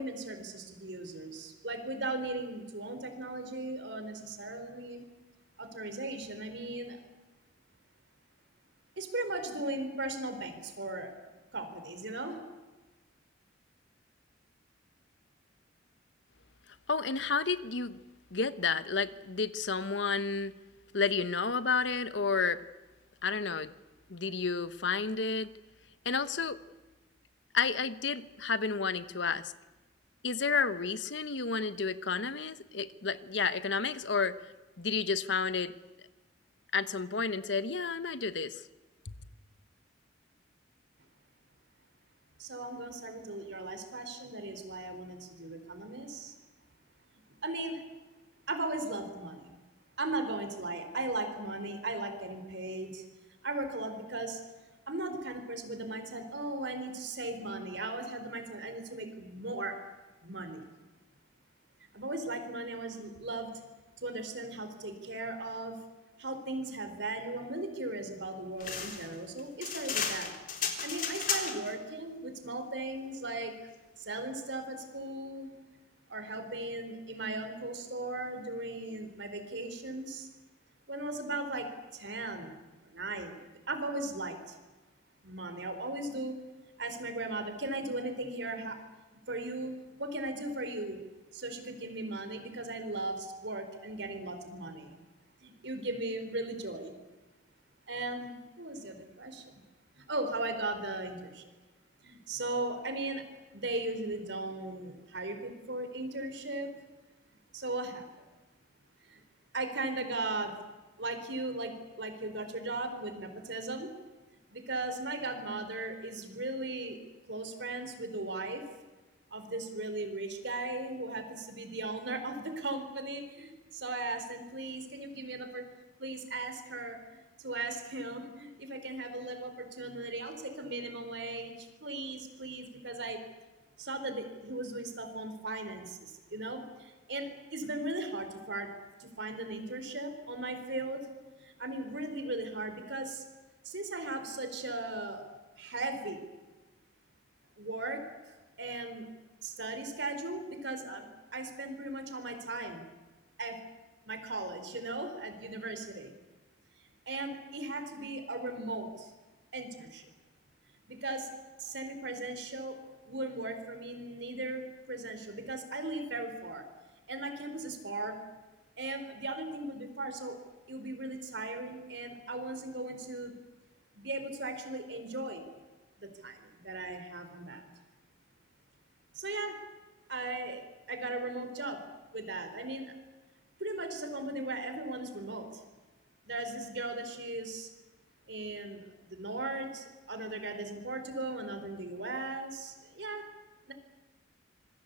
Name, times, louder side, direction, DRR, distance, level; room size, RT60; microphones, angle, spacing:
voice 1, 0.0-5.0 5.6-7.0 9.0-11.1 11.5-12.4 42.4-46.4 47.4-47.8 48.5-49.5 50.0-53.0 53.4-54.4 54.9-59.8 60.2-60.6 61.9-63.5 64.0-65.8 66.2-70.3 70.8-73.5 74.0-75.5 76.1-80.3 80.9-82.6 82.8-83.4 83.7-84.6 85.2-86.4 86.8-88.8 89.3-91.0 91.3-94.9 95.4-96.9 97.9-99.6 100.0-101.5 102.0-103.2 103.5-106.7 107.5-108.1 109.1-109.2 109.5-110.5 111.0-113.9 114.5-117.0 117.3-118.6 119.3-125.7 126.0-133.2 133.8-138.7 139.0-141.1 141.4-143.2 143.6-145.3 145.6-146.2 147.6-149.0 149.4-151.1 151.3-152.8 153.4-153.6 154.1-156.1 157.1-159.1 159.5-160.1 160.9-161.3 161.6-162.8 163.0-166.6 167.1-168.2 168.8-170.4 170.7-173.4 173.9-175.4 176.0-177.7 179.1-179.6 180.1-181.8 182.1-182.9 183.6-185.6 186.2-187.7 188.3-193.3 193.7-193.8, right 2 dB, 75° right, 8 dB, 4.3 m, -37 dB
voice 2, 16.9-18.0 18.3-20.5 20.9-22.6 23.2-23.7 24.1-25.5 26.0-26.6 27.5-29.5 30.2-34.4 34.8-35.7 36.7-38.6 39.0-39.1, left 5 dB, 75° left, 14 dB, 1.1 m, -31 dB
sound 1, 68.6-71.7, left 6 dB, 45° left, 3.8 m, -34 dB
26.5 x 21.0 x 8.4 m, 1.2 s
head